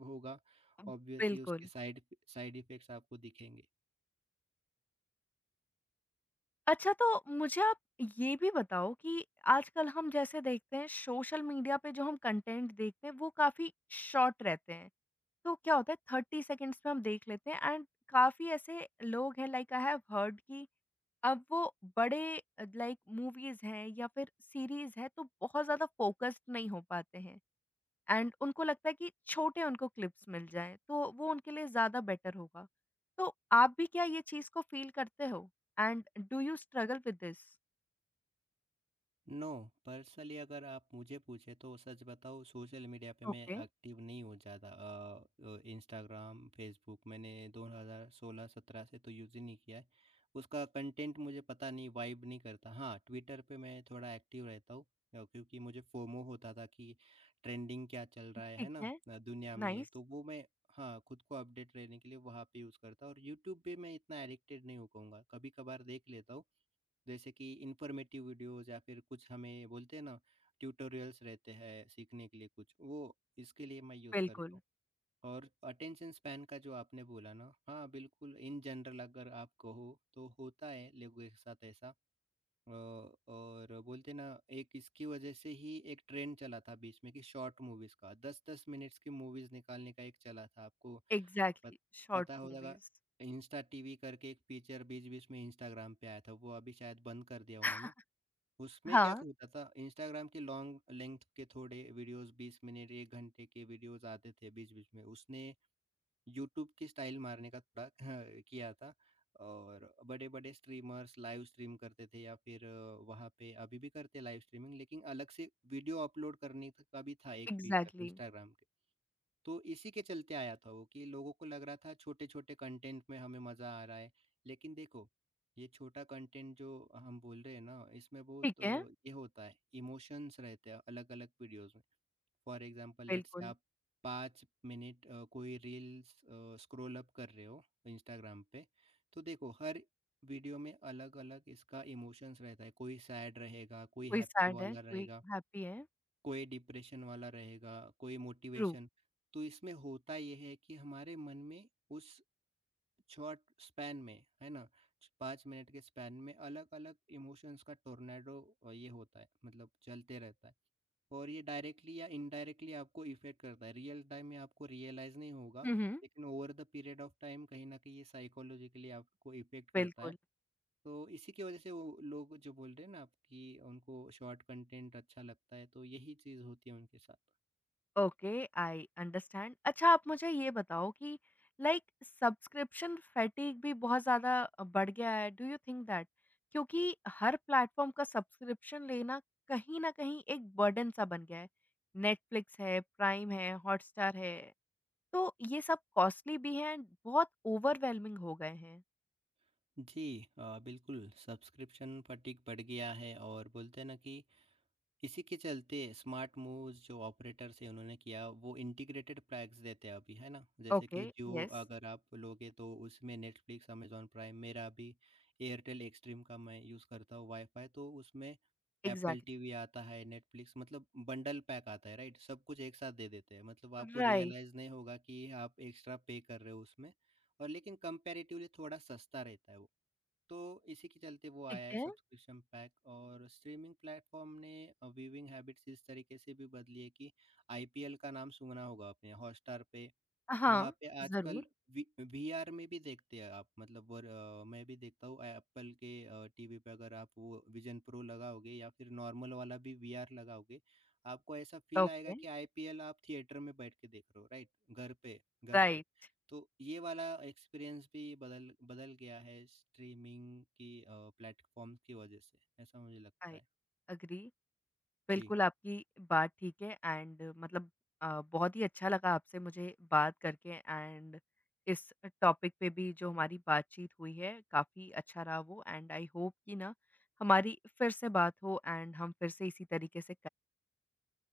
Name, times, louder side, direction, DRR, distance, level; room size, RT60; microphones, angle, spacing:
voice 1, 0.0-2.0 2.3-3.7 39.3-54.8 55.1-66.4 67.1-70.2 70.6-74.4 75.2-81.9 82.7-91.0 91.6-91.7 92.1-92.8 93.2-97.9 98.6-105.5 106.3-117.7 118.0-118.5 119.4-124.1 124.4-125.1 125.6-131.8 132.5-133.6 134.0-139.9 140.2-145.2 146.2-148.9 149.3-152.2 153.1-154.9 155.2-160.5 161.1-165.7 166.2-170.1 170.8-177.2 199.8-204.5 205.0-218.4 218.8-226.9 227.4-229.7 230.3-231.8 232.1-239.9 240.5-255.6 256.3-262.3 262.6-263.4 265.2-265.3, right 2 dB, 30° right, 2.5 m, -47 dB
voice 2, 1.2-1.7 6.7-14.9 15.4-20.7 21.2-24.3 24.5-27.4 28.1-32.7 33.2-35.5 35.8-37.4 43.2-43.6 58.6-59.0 59.6-59.8 74.1-74.6 91.1-91.5 91.9-92.3 97.6-97.9 98.9-99.2 117.5-118.2 128.4-128.8 133.1-133.5 144.1-145.9 148.6-148.8 165.6-166.0 169.7-170.2 178.0-181.2 181.6-181.8 182.2-186.1 186.5-189.2 189.5-191.5 191.9-194.5 195.1-198.8 210.7-211.5 218.8-219.1 223.8-224.3 231.5-231.9 240.3-240.7 241.1-241.4 251.8-252.2 255.5-255.8 263.2-263.4 263.9-264.3 265.1-267.7 268.0-271.2 271.7-271.8 272.2-276.7 277.2-280.3, left 2 dB, 10° left, 0.4 m, -35 dB
open air
head